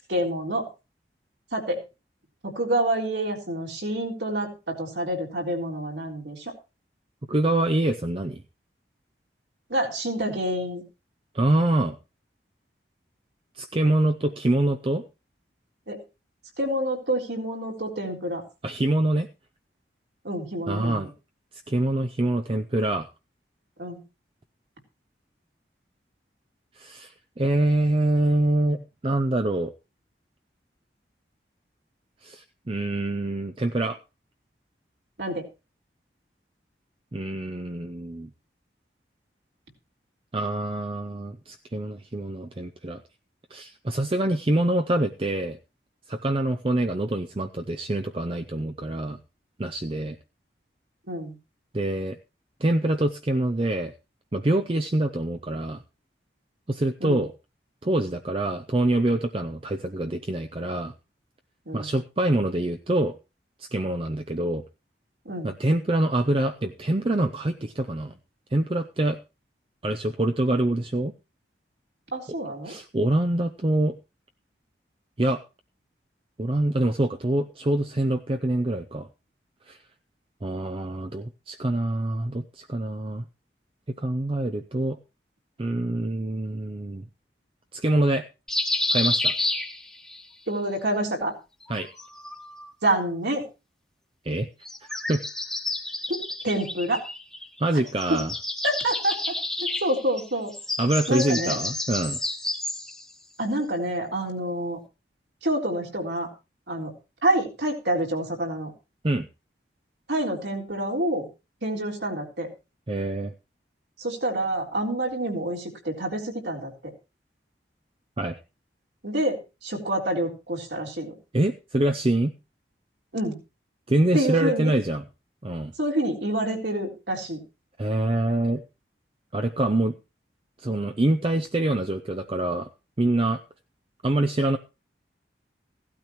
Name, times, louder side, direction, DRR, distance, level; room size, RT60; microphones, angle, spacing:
voice 1, 0.1-0.7 1.5-1.8 2.4-6.4 9.7-10.8 15.9-16.0 16.6-18.4 20.2-21.1 23.8-24.0 35.2-35.4 51.1-51.4 57.0-57.2 61.7-61.9 65.3-65.5 72.1-72.8 90.5-91.3 92.8-93.4 96.1-97.0 98.6-99.2 99.6-100.5 101.1-101.6 103.4-104.8 105.4-106.3 106.7-106.9 107.2-108.7 110.1-111.3 111.6-112.5 114.0-116.7 119.0-121.1 123.1-123.4 124.1-124.8 125.8-127.4, right 1 dB, 75° right, 0 dB, 3.7 m, -27 dB
voice 2, 7.3-8.4 11.3-12.0 13.6-15.0 18.6-19.3 20.7-21.1 21.7-23.1 26.8-29.7 32.2-34.0 37.1-38.3 40.3-43.0 43.5-45.6 46.1-49.2 49.6-50.2 51.7-52.2 52.6-53.9 54.3-55.8 56.7-57.3 57.8-60.9 61.7-63.2 63.6-64.6 65.4-68.1 68.5-69.2 69.8-71.1 72.6-74.0 75.2-75.4 76.4-79.1 79.7-79.8 80.4-83.2 84.0-85.0 85.6-87.1 87.7-88.3 88.9-89.3 91.7-91.9 94.2-94.5 94.8-95.3 97.6-98.3 100.8-102.2 109.0-109.3 112.9-113.3 118.2-118.4 121.3-122.3 123.9-125.0 125.4-125.7 127.8-128.6 129.3-129.9 130.6-132.7 133.0-133.4 134.0-134.6, right 1 dB, 30° right, 7 dB, 0.6 m, -25 dB
sound 1, 88.5-90.2 91.6-92.7 94.6-97.6 97.9-103.0, left 2 dB, ahead, 1.3 m, -30 dB
16.5 x 12.0 x 3.0 m, 0.29 s
head